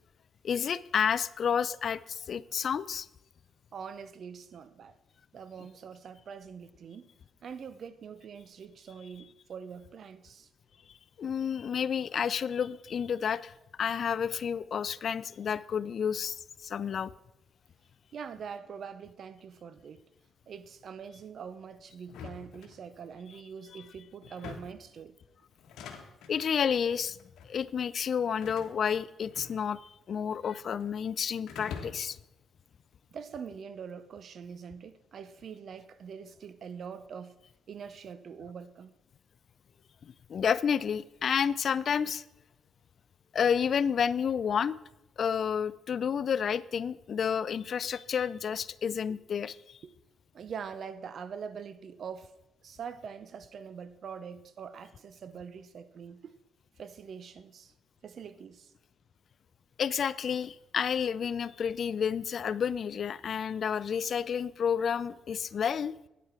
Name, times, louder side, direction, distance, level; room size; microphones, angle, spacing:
voice 1, 0.4-3.1 11.2-13.5 13.8-17.1 26.3-27.2 27.5-32.2 40.3-42.2 43.3-44.7 45.2-49.8 59.8-65.9, left 7 dB, 55° left, 0.3 m, -30 dB
voice 2, 3.7-5.0 5.3-7.1 7.4-10.5 18.1-20.0 20.5-25.1 33.1-37.3 37.7-38.9 49.8-49.9 50.3-52.3 52.6-56.3 56.8-57.7 58.0-58.7, right 6 dB, 55° right, 0.7 m, -44 dB
sound 1, 22.1-23.2 24.2-24.9 25.6-26.4 27.2-27.6 28.4-29.9 30.2-31.0 31.5-32.2, left 6 dB, 80° left, 1.3 m, -45 dB
9.6 x 8.3 x 4.4 m
cardioid pair, 90°, 0 cm